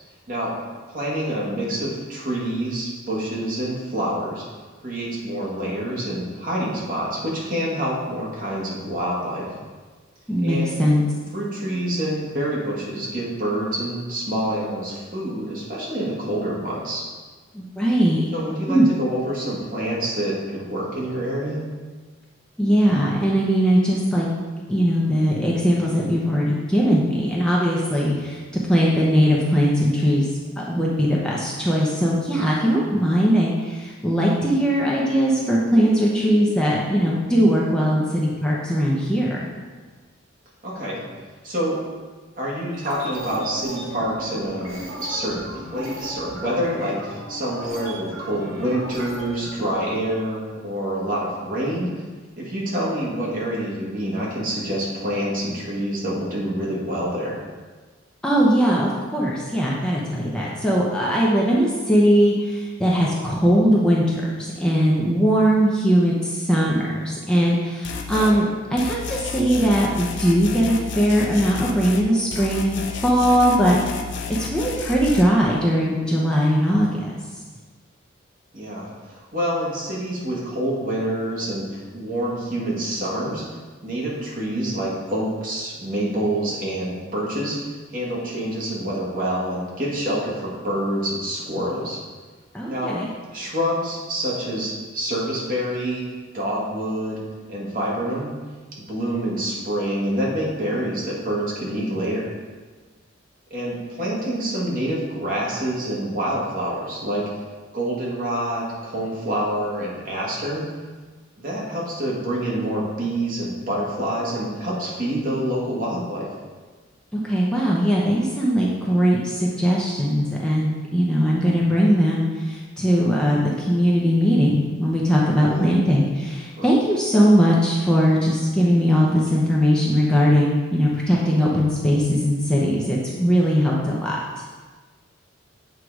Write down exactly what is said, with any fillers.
Now, planting a mix of trees, bushes, and flowers creates more layers and hiding spots, which can help more kinds of wildlife. Makes And sense. fruit trees and berry bushes give birds and small animals food, especially in the colder months. Right. So, would you like Hmm. to go over some plants that could work in your area? Yeah, and I mean, I just like, you know, the examples that you've already given me, and obviously to plant the native plants and trees uh, would be the best choice. So yeah, if you don't mind, I'd like to hear ideas for plants or trees that, you know, do work well in city parks around here. Okay. So, are you talking about city parks in a certain place or weather, like somewhere with cold winters, dry air, or a lot of rain? If you tell me what area you mean, I can suggest plants and trees that will do really well there. Oh, yeah, of course. Yeah, I gotta tell you that. So uh, I live in a city that has cold winters and warm, humid summers. And um, I have to say that we do get a fair amount of rain in the spring and the fall, but it's really pretty dry during July and August. Yeah. Well, in cities with cold winters and warm, humid summers, native trees like oaks, maples, and birches handle changes in weather well and give shelter for birds and squirrels. Now, Okay. shrubs such as serviceberry, dogwood, and viburnum bloom in spring and then make berries that birds can eat later. And planting some native grasses and wildflowers like goldenrod, coneflower, and aster, that helps to bring in more bees and butterflies and helps feed the local wildlife. Okay, wow. Yeah, they sound like great suggestions. And, you know, I'm going to bring them to uh, the community meeting when we talk about planting. Thank you so much for just giving me all this information regarding, you know, protecting open spaces in cities. It's really helped a lot.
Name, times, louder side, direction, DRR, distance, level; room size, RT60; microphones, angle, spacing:
voice 1, 0.9-4.4 4.8-9.5 10.4-10.7 11.3-17.0 18.3-21.6 40.6-41.1 41.4-41.8 42.4-51.9 52.4-57.4 68.1-68.4 78.5-83.4 83.8-92.0 92.7-93.0 93.3-96.1 96.3-97.2 97.5-98.3 98.8-102.2 103.5-107.3 107.7-110.6 111.4-116.3 125.3-125.7 126.6-126.7, right 1 dB, 45° right, -4 dB, 1.7 m, -27 dB
voice 2, 10.3-11.0 17.5-18.3 18.7-18.9 22.6-24.3 24.7-28.4 28.7-30.3 30.6-39.5 58.2-68.5 68.7-73.8 74.4-77.1 92.5-93.1 117.1-134.2, equal, 5° left, -5 dB, 0.8 m, -20 dB
sound 1, 42.7-49.5, right 1 dB, 85° right, 1.3 m, -36 dB
sound 2, 67.8-68.4 68.8-72.1 72.3-75.2, left 5 dB, 60° left, 0.7 m, -31 dB
7.9 x 3.8 x 4.7 m, 1.4 s
head